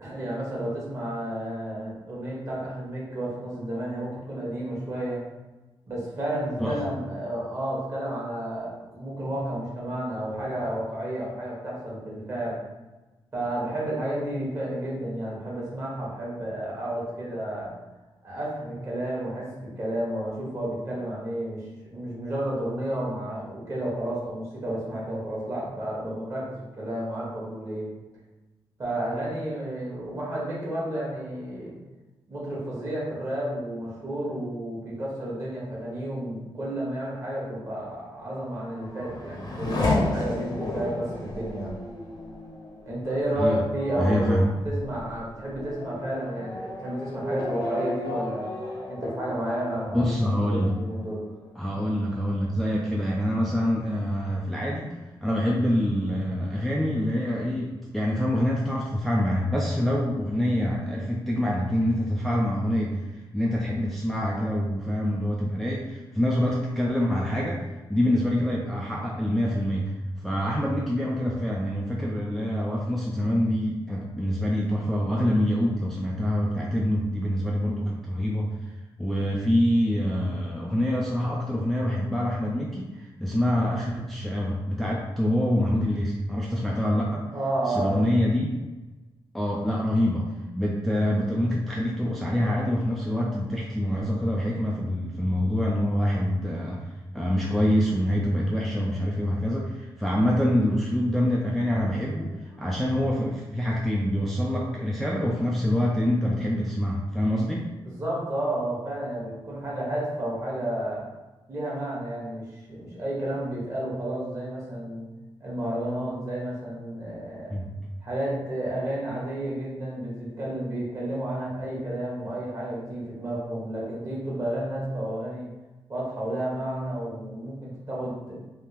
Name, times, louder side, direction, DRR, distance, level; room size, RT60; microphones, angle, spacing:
voice 1, 0.0-5.2 5.9-12.6 13.3-17.7 18.2-27.9 28.8-31.7 32.3-41.7 42.9-48.5 48.9-50.1 50.4-51.2 87.3-88.2 107.8-111.0 111.5-115.0 115.4-117.6 118.0-125.5 125.9-128.4, right 1 dB, 35° right, -5 dB, 1.3 m, -31 dB
Race car auto racing / Accelerating revving vroom, 38.3-51.5 51.9-52.6, left 2 dB, 50° left, 0.8 m, -33 dB
voice 2, 44.0-44.5 49.9-50.7 51.6-67.6 67.9-69.9 70.2-78.7 79.0-87.3 87.7-88.6 89.3-90.3 90.5-96.9 97.1-107.7 117.5-117.7, equal, ahead, -4 dB, 0.4 m, -26 dB
3.5 x 2.7 x 2.9 m, 1.1 s
wide cardioid pair, 145°, 9 cm